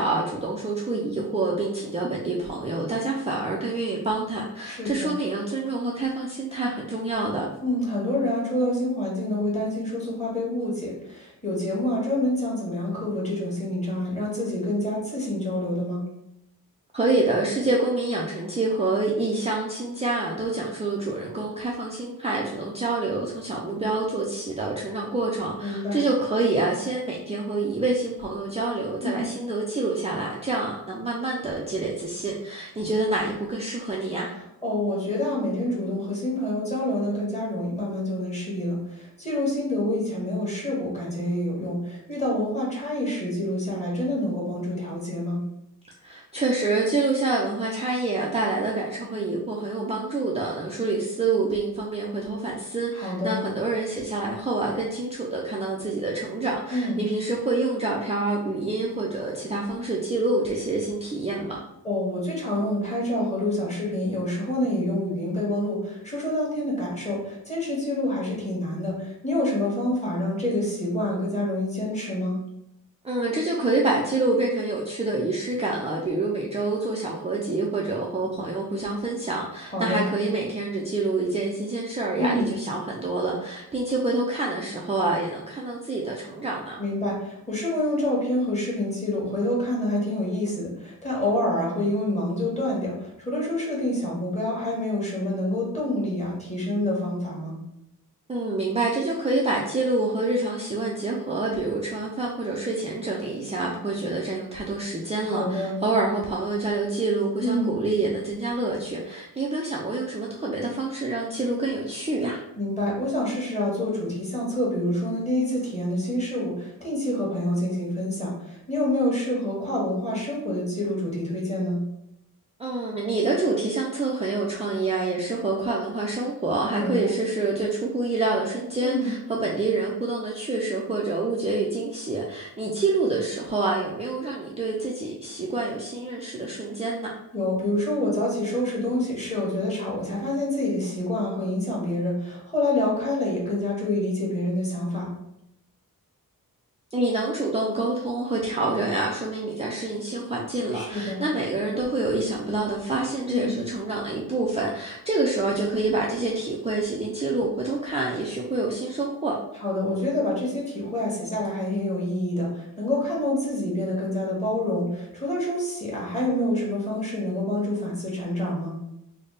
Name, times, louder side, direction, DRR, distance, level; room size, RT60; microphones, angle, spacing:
voice 1, 0.0-7.5 16.9-34.3 46.0-61.6 73.0-86.8 98.3-112.4 122.6-137.1 146.9-159.4, right 2 dB, 20° right, -2 dB, 0.4 m, -27 dB
voice 2, 4.6-5.1 7.6-16.0 25.6-26.0 29.0-29.3 34.6-45.4 52.9-53.4 56.7-57.0 61.8-72.4 79.7-80.1 82.2-82.5 86.8-97.6 105.2-105.7 107.4-107.7 112.6-121.8 126.7-127.1 128.8-129.1 137.3-145.1 150.7-151.2 153.3-153.6 159.6-168.8, left 1 dB, 20° left, -4 dB, 1.4 m, -27 dB
3.4 x 2.1 x 3.9 m, 0.83 s
wide cardioid pair, 100°, 36 cm